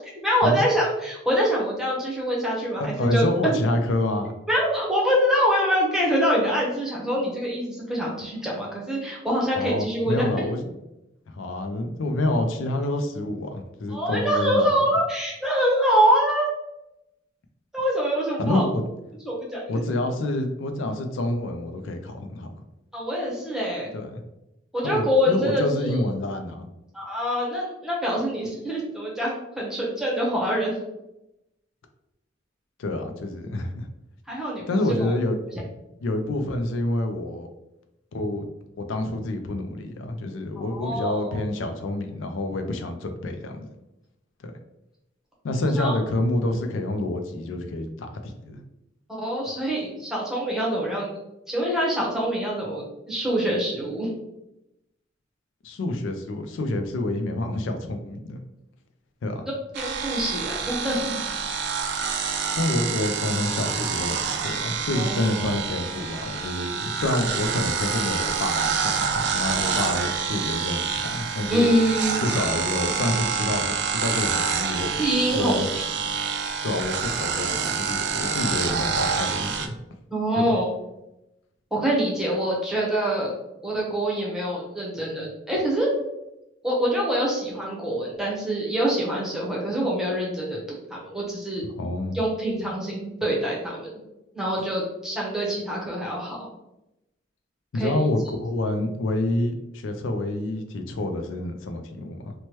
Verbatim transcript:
没有，我在想，我在想，我这样继续问下去吗？还是哦，你就说误其他科吗？没有，我不知道我有没有 get 到你的暗示，想说你这个意思是不想继续讲嘛？可是我好像可以继哦，续问下去。没有了，我好啊，那我没有，其他科都十五啊，就是哦，那很好都都满分。啊，那很好啊。那为什么有什么不好？反正我为什么不讲？我只要是我只要是中文，我都可以考很好。啊、我也是哎、对，我觉得国文因为我真的是就是英文烂啊。啊，那那表示你是怎么讲，很纯正的华人。对啊，就是，还好你但是不是我我觉得有不想有一部分是因为我不我当初自己不努力啊，就是我我比较哦。偏小聪明，然后我也不想准备这样子。对，那剩下的科目都是可以用逻辑就是可以答题的。哦，所以小聪明要怎么让？请问一下，小聪明要怎么数学十五？数学是我数学是唯一没办法小聪明的，对吧？就听故事的部分。但我我从很小就觉得很不错啊，这真的算天赋吧。就是虽然我我可能天赋没有我爸来的强，那我爸数学真的很强，但是至少嗯，我算是吃到吃到这个能力，我基因后我对啊，我不愁这个能力，我自己觉得我蛮开心的，对吧？哦，我可以理解。我觉得我的国文也没有认真的，诶，可是我我觉得我有喜欢国文，但是也有喜欢社会，可是我没有认真的读他们，我只是哦，用平常心对待他们，然后就相对其他科还要好，你知道我可以理解。国文唯一学测唯一一题错的是什么题目吗？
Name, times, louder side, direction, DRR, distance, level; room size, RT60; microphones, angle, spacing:
voice 1, 0.2-3.5 4.5-10.5 13.9-16.5 17.7-18.7 19.2-19.8 22.9-23.9 24.7-26.0 26.9-30.8 34.3-35.1 40.6-41.4 45.8-46.0 49.2-51.1 51.5-54.1 59.7-61.1 64.9-65.5 71.5-72.2 75.0-75.9 80.1-80.6 81.7-83.3 83.6-85.9 86.6-91.6 92.1-93.9 94.3-96.4 97.8-97.9, equal, 5° right, -4 dB, 0.8 m, -25 dB
voice 2, 2.8-4.3 9.6-10.8 11.3-14.9 18.4-18.8 19.7-22.5 23.9-24.2 24.8-26.7 32.8-33.9 34.7-35.4 36.0-37.5 38.1-38.5 38.8-43.7 44.4-44.5 45.4-48.6 55.6-58.4 59.2-59.4 62.5-71.7 72.2-74.9 75.3-75.7 76.6-79.8 80.4-80.6 91.8-92.2 97.7-102.3, left 1 dB, 90° left, 6 dB, 0.4 m, -28 dB
shave head, 59.7-79.7, right 6 dB, 60° right, 0.4 m, -27 dB
2.9 x 2.1 x 2.9 m, 0.89 s
head